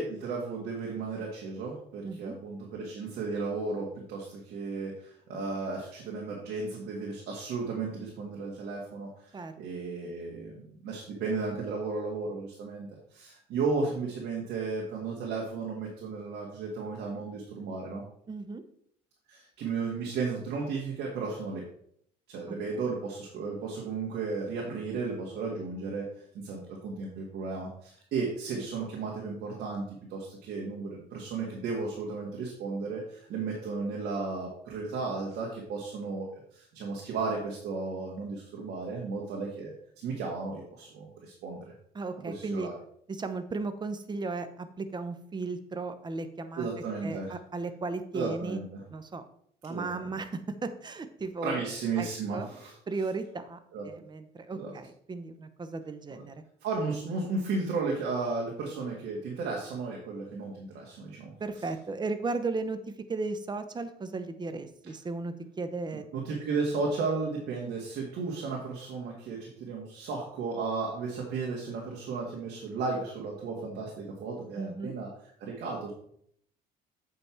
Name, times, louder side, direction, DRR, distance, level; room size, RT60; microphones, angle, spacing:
voice 1, 0.0-18.0 19.3-21.6 22.3-41.6 42.3-42.7 46.6-47.4 48.1-48.8 49.7-50.1 51.4-52.7 53.7-53.9 54.5-54.7 56.1-56.2 56.6-61.3 66.1-75.1 75.4-75.9, right 4 dB, 75° right, -2 dB, 1.9 m, -34 dB
voice 2, 2.0-2.4 9.3-9.5 18.3-18.6 22.5-22.6 41.9-42.7 43.1-46.7 47.0-48.6 48.9-49.2 49.6-51.6 52.0-52.5 52.9-53.6 53.9-56.4 61.4-66.0 74.5-75.0, right 3 dB, 25° right, 10 dB, 0.9 m, -35 dB
7.8 x 5.6 x 4.4 m, 0.66 s
cardioid pair, 110°, 17 cm